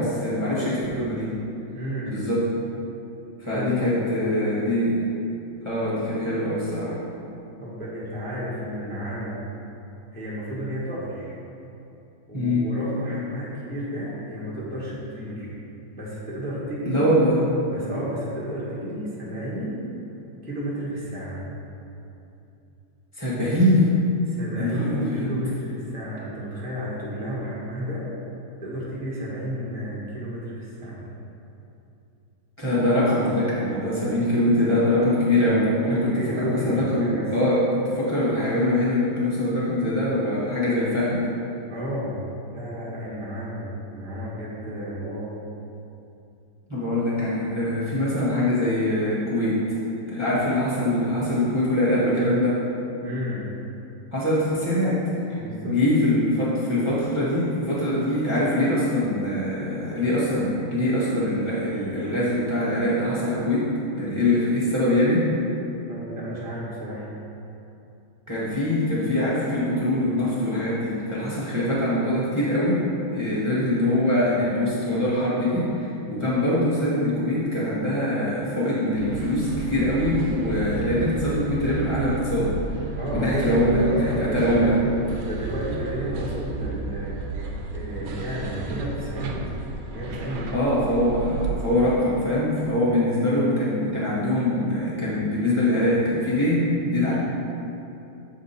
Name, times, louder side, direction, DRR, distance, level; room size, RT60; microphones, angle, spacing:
voice 1, 0.0-1.4 2.1-2.4 3.4-5.0 5.6-7.0 12.3-12.7 16.8-17.4 23.1-23.9 24.6-25.3 32.6-41.2 46.7-49.6 50.1-52.6 54.1-63.6 63.9-65.3 68.3-82.6 83.1-84.7 90.5-97.2, left 1 dB, 20° right, -9 dB, 1.0 m, -23 dB
voice 2, 1.7-2.3 3.4-4.4 7.6-9.4 10.1-11.3 12.3-15.5 15.9-17.0 17.7-19.8 20.4-21.4 24.3-28.1 28.6-31.1 35.3-37.3 41.7-45.4 53.0-53.5 55.4-56.2 65.9-67.1 83.0-84.9 85.2-87.2 87.7-89.5 89.9-90.6, equal, 5° left, -8 dB, 1.0 m, -31 dB
sound 1, 78.9-91.5, right 3 dB, 65° right, 1.1 m, -32 dB
7.6 x 5.0 x 4.2 m, 2.8 s
omnidirectional pair, 2.1 m